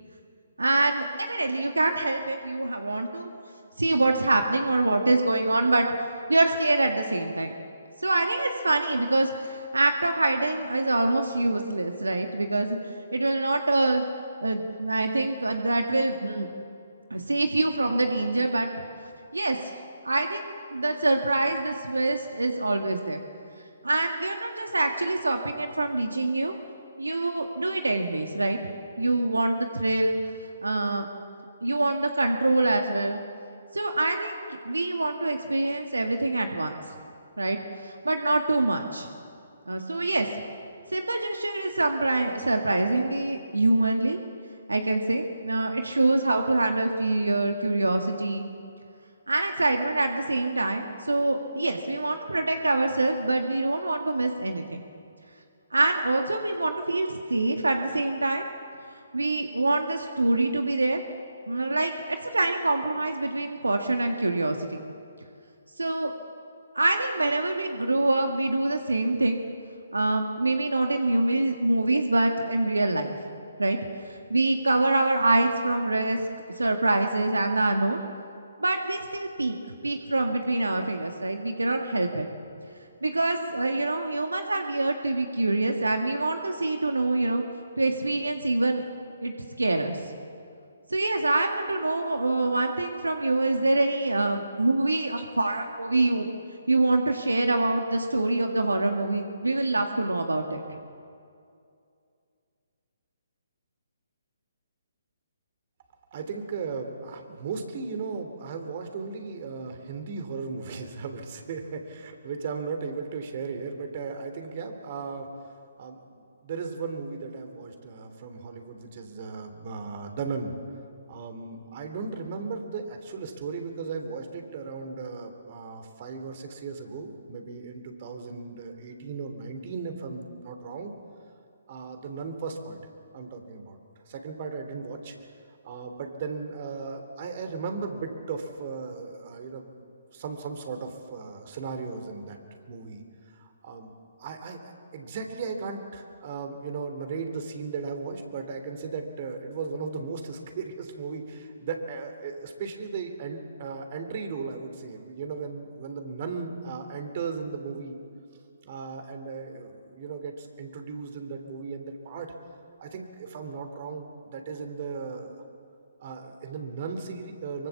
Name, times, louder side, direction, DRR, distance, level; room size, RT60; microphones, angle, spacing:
voice 1, 0.6-3.3 3.8-5.9 6.3-7.6 8.0-12.8 13.1-14.0 14.4-16.5 17.1-18.7 19.3-19.6 20.1-23.2 23.8-26.5 27.0-28.6 29.0-30.2 30.6-31.1 31.6-33.2 33.7-36.7 37.4-37.6 37.8-39.1 39.7-40.3 40.9-44.2 44.7-48.5 49.3-54.8 55.7-58.4 59.1-61.0 61.5-64.8 65.8-66.1 66.8-69.4 69.9-73.2 73.6-73.8 74.3-76.2 76.6-78.0 78.6-79.6 79.8-82.3 83.0-87.4 87.8-88.8 89.2-90.0 90.9-96.3 96.7-100.6, right 2 dB, 85° right, 4 dB, 1.8 m, -25 dB
voice 2, 106.1-115.3 115.8-120.5 121.1-130.9 131.7-132.8 133.1-133.8 134.1-135.1 135.6-142.4 142.7-143.0 143.4-143.9 144.2-144.6 144.9-158.0 158.6-162.3 162.8-165.4 166.0-167.7, right 5 dB, 45° right, 6 dB, 3.2 m, -36 dB
24.0 x 24.0 x 7.2 m, 2.4 s
figure-of-eight pair, 135°, 0 cm